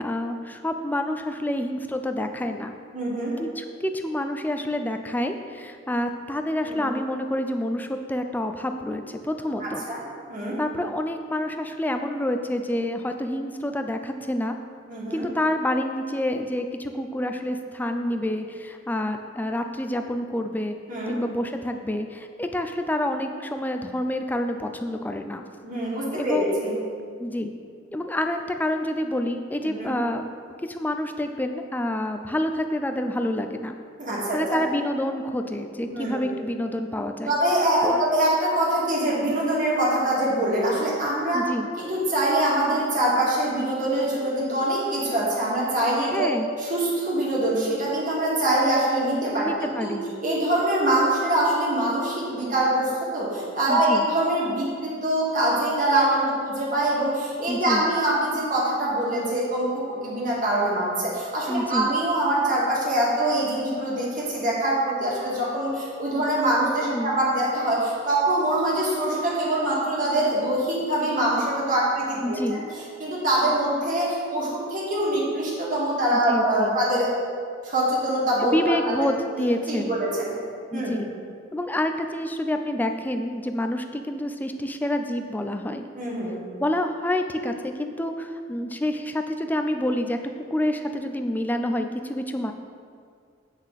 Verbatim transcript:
আ সব মানুষ আসলে এই হিংস্রতা দেখায় না। হুম, হুম। কিছু, কিছু মানুষই আসলে দেখায়। আ তাদের আসলে আমি মনে করি যে মনুষ্যত্বের একটা অভাব রয়েছে প্রথমত। আচ্ছা। হুম। তারপরে অনেক মানুষ আসলে এমন রয়েছে যে হয়তো হিংস্রতা দেখাচ্ছে না। হুম, হুম। কিন্তু তার বাড়ির নিচে যে কিছু কুকুর আসলে স্থান নিবে, আ আ রাত্রি যাপন করবে হুম। কিংবা বসে থাকবে, এটা আসলে তারা অনেক সময় ধর্মের কারণে পছন্দ করে না। হুম, বুঝতে এবং পেরেছি। জি, এবং আরো একটা কারণ যদি বলি, এই যে হুম, হুম। আ কিছু মানুষ দেখবেন আ ভালো থাকলে তাদের ভালো লাগে না। আচ্ছা, মানে আচ্ছা। তারা বিনোদন খোঁজে যে হুম। কিভাবে একটু বিনোদন পাওয়া যায়। তবে এ তো তবে একটা কথা কি যে বিনোদনের কথাটা যে বললেন, আসলে আমরা জি, কিন্তু চাইলে আমাদের চারপাশের বিনোদনের জন্য কিন্তু অনেক কিছু আছে। আমরা চাইলেই যে হ্যাঁ, সুস্থ বিনোদন সেটা কিন্তু আমরা চাইলে আসলে নিতে পারি। নিতে কিন্তু পারি। এই ধরনের মানুষেরা আসলে মানসিক বিকারগ্রস্ত তো। তারা জি, এই ধরনের বিকৃত কাজেই তারা আনন্দ খুঁজে পায় এবং এই যে জি, আমি আপনি যে কথাটা বললেন যে কোন কুকুরকে বিনা কারণে মারছে। আসলে জি, আমিও আমার চারপাশে এত এই জিনিসগুলো দেখেছি, দেখার প্রতি আসলে যখন ওই ধরনের মানুষদের হুম, সাথে আমার দেখা হয়, তখন মনে হয় যে স্রষ্টা কেবলমাত্র তাদের দৈহিকভাবেই মানুষের মতো আকৃতি জি, দিয়েছেন। কিন্তু তাদের মধ্যে পশুর থেকেও নিকৃষ্টতম তারা জি, আ জি। তাদের সচেতনতা বোধ বা তাদের বিবেকবোধ ঠিক দিয়েছেন। বলেছেন। হুম, জি। এবং আরেকটা জিনিস যদি আপনি দেখেন যে মানুষকে কিন্তু সৃষ্টির সেরা জীব বলা হয়। হুম, হুম, বলা হয় ঠিক আছে। কিন্তু উম সেই সাথে যদি আমি বলি যে একটা কুকুরের সাথে যদি মিলানো হয় কিছু, কিছু মা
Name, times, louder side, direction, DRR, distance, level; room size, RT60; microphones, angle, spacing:
voice 1, 0.0-2.7 3.4-9.8 10.6-14.6 15.1-20.8 21.1-25.4 26.1-26.6 27.2-27.5 27.9-30.2 30.7-33.8 34.3-37.3 37.8-38.0 41.3-41.7 46.0-46.5 49.4-50.1 53.7-54.1 57.5-57.9 61.5-61.9 66.8-67.2 72.2-72.6 76.1-76.8 78.4-80.0 80.7-81.1 81.5-85.8 86.6-90.2 90.5-92.5, left 1 dB, 10° left, 6 dB, 0.4 m, -28 dB
voice 2, 2.9-3.3 6.7-6.9 9.6-10.0 10.3-10.6 14.9-15.2 20.9-21.2 25.6-26.7 29.6-29.9 34.0-34.6 35.9-36.3 37.3-41.4 41.8-46.3 46.6-49.9 50.2-72.6 73.0-77.1 77.6-79.1 79.4-80.3 80.7-81.0 85.9-86.4, right 1 dB, 45° right, -6 dB, 2.1 m, -24 dB
8.2 x 6.2 x 4.1 m, 2.2 s
head